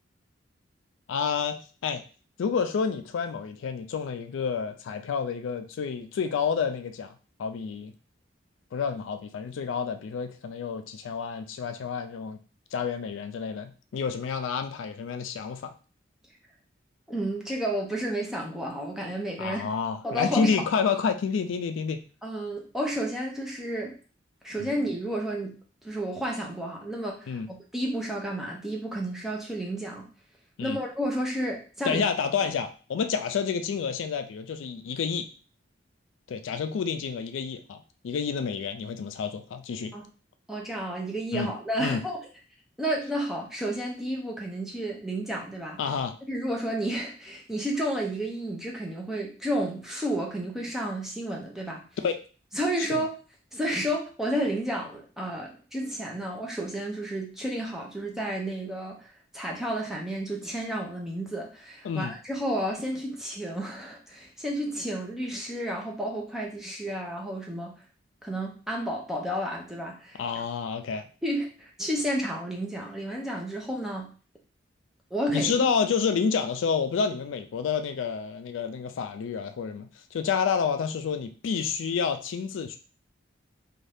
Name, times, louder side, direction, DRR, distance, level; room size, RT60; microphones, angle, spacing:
voice 1, 1.1-1.6 1.8-2.0 2.4-7.1 7.4-7.9 8.7-12.4 12.7-15.7 19.4-22.0 24.6-24.7 27.3-27.5 30.6-30.8 31.9-35.3 36.3-39.9 41.3-41.5 41.8-42.0 45.8-46.2 52.0-52.2 52.9-53.0 61.8-62.2 70.2-71.1 75.3-82.8, left 6 dB, 85° left, 8 dB, 0.3 m, -29 dB
voice 2, 17.1-19.6 20.0-20.6 22.2-24.0 24.4-25.6 25.8-30.1 30.6-32.0 32.4-32.5 39.9-40.1 40.5-42.2 42.8-45.8 46.3-51.8 52.5-53.1 53.5-67.7 68.2-70.2 71.2-74.1 75.1-75.5, right 1 dB, ahead, -1 dB, 0.5 m, -31 dB
2.7 x 2.3 x 3.3 m, 0.37 s
head